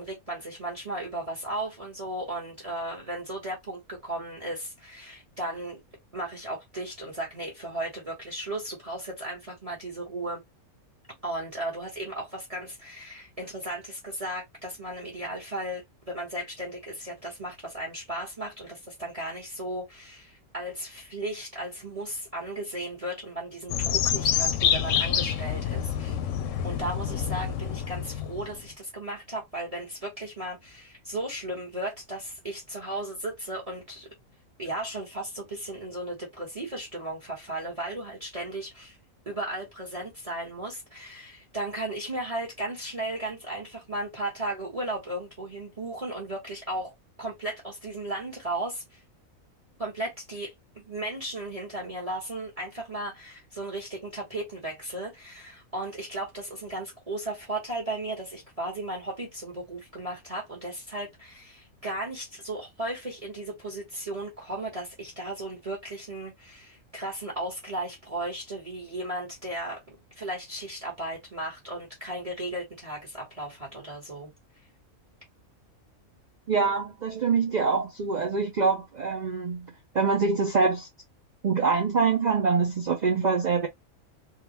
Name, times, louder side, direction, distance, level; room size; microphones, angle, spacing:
voice 1, 0.0-5.8 6.1-10.4 11.2-26.2 26.6-34.1 34.6-39.0 39.2-49.0 49.8-74.3, right 1 dB, 25° right, 1.3 m, -35 dB
sound 1, 23.7-28.7, left 9 dB, 70° left, 0.9 m, -27 dB
voice 2, 76.5-80.9 81.4-83.7, right 5 dB, 85° right, 0.3 m, -25 dB
3.6 x 2.4 x 2.8 m
omnidirectional pair, 1.5 m